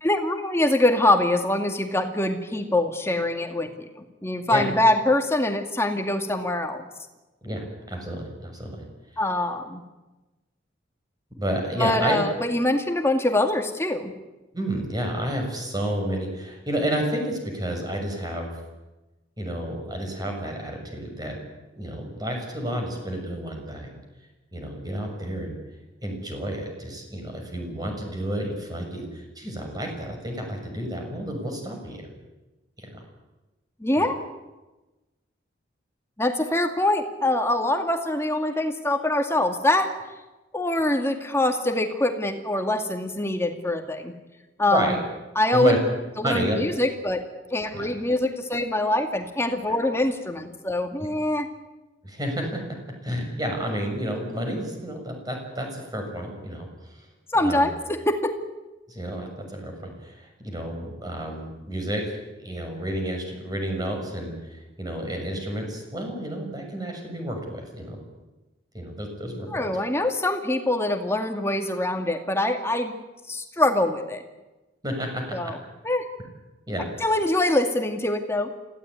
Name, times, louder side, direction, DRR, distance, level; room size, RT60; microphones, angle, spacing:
voice 1, 0.0-6.8 9.2-9.8 11.8-14.1 33.8-34.1 36.2-39.9 40.5-44.1 44.6-45.0 45.4-45.7 46.2-47.2 47.5-51.5 57.3-58.3 69.5-72.9 73.3-74.2 75.3-75.6 75.8-76.0 77.0-78.5, left 1 dB, 15° left, 5 dB, 2.3 m, -24 dB
voice 2, 7.4-8.9 9.1-9.2 11.4-12.2 14.5-18.5 19.4-21.4 21.8-23.9 24.5-25.6 26.0-32.0 32.8-33.0 34.0-34.1 44.7-45.0 45.5-45.8 46.2-46.6 47.7-47.9 52.0-52.8 53.0-57.1 57.4-57.7 58.9-59.7 60.0-68.0 68.7-69.8 74.8-75.4 76.7-76.9, right 1 dB, 20° right, 2 dB, 6.5 m, -30 dB
26.5 x 16.0 x 9.8 m, 1.1 s
head